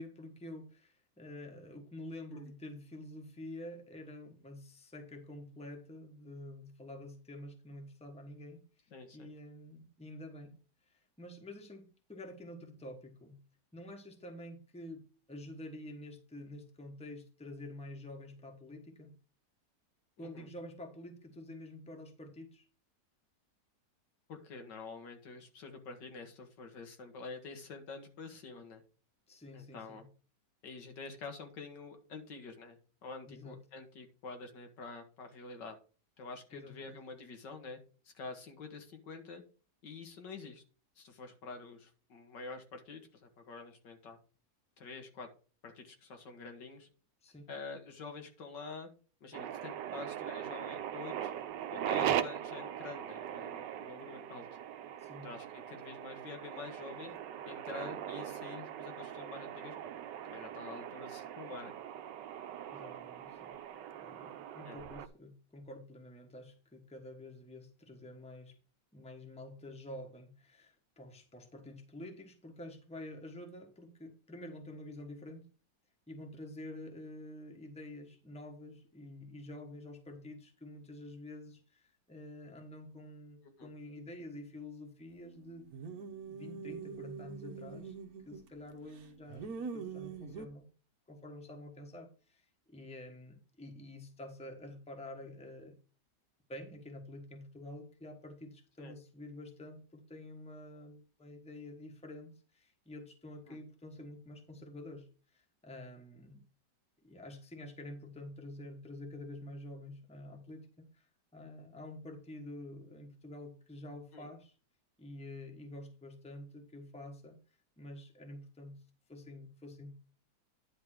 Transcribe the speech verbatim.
porque eu, uh, o que me lembro de ter de filosofia era uma seca completa de, de falar de temas que não interessava a ninguém. Sim, sim. E, uh, e ainda bem. Mas, mas deixa-me pegar aqui noutro tópico. Não achas também que ajudaria neste, neste contexto trazer mais jovens para a política? Quando uhum. digo jovens para a política, estou a dizer mesmo para os partidos? Porque normalmente as pessoas do partido, né, se tu fores ver a Assembleia, têm sessenta anos para cima, né? Sim, sim, então, sim. E as ideias que são um bocadinho antigas, né? Ou antigu antiquadas, né, para, para a realidade. Então acho que devia haver uma divisão, né? Se calhar cinquenta a cinquenta, e isso não existe. Se tu fores reparar os maiores partidos, por exemplo, agora neste momento há três, quatro partidos que só são grandinhos, uh, jovens que estão lá, imagina que tem quase, se tiverem jovem com oito, oitenta, já é grande, né? Sim. Então acho que cada vez mais devia haver mais jovens entrar e sair, por exemplo, as pessoas mais antigas, também já está na altura de se reformar. É. Concordo plenamente, acho que cada vez devia-se trazer mais, mais malta jovem para os, para os partidos políticos, porque acho que vai ajuda, porque primeiro vão ter uma visão diferente e vão trazer uh, ideias novas e, e jovens aos partidos que muitas das vezes Uh, andam com, com ideias e filosofias de vinte, trinta, quarenta anos atrás, que se calhar hoje já, já não funcionam conforme eles estavam a pensar. E, um, e, e isso está-se a, a reparar uh, bem aqui na política em Portugal, que há partidos que estão a subir bastante porque têm uma, uma ideia diferente e outros estão a cair porque estão a ser muito mais conservadores. Um, e acho que sim, acho que era importante trazer, trazer cada vez mais jovens à, à política. Uh, há um partido em Portugal que já o faz e, uh, e gosto bastante que o faça, mas era importante que fossem, fossem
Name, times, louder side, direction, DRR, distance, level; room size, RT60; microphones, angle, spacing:
voice 1, 0.0-8.6 9.1-10.6 10.9-13.4 13.7-19.1 20.2-22.7 29.3-30.1 33.3-33.6 36.5-37.0 47.2-47.5 55.0-55.3 62.7-63.5 63.9-68.6 68.9-75.5 76.1-85.7 86.3-87.9 88.2-90.7 91.1-95.8 96.5-106.4 107.0-111.1 111.3-114.5 115.0-117.4 117.8-118.8 119.1-119.9, left 1 dB, 5° left, 3 dB, 1.1 m, -48 dB
voice 2, 8.9-9.3 20.2-20.5 24.3-28.8 29.5-30.0 30.6-35.8 36.2-37.8 38.0-39.4 39.8-40.6 41.0-44.2 44.8-45.3 45.6-46.9 47.5-48.9 49.2-51.3 51.7-54.5 55.2-57.1 57.5-59.7 60.2-61.7 64.6-64.9 83.4-83.7 98.8-98.9 103.5-103.6 114.1-114.3, left 4 dB, 80° left, 5 dB, 2.1 m, -47 dB
sound 1, 49.3-65.1, right 10 dB, 85° right, 1.3 m, -40 dB
sound 2, 85.7-88.5 88.9-90.5, right 5 dB, 60° right, 1.3 m, -43 dB
10.5 x 3.6 x 6.1 m, 0.37 s
omnidirectional pair, 1.9 m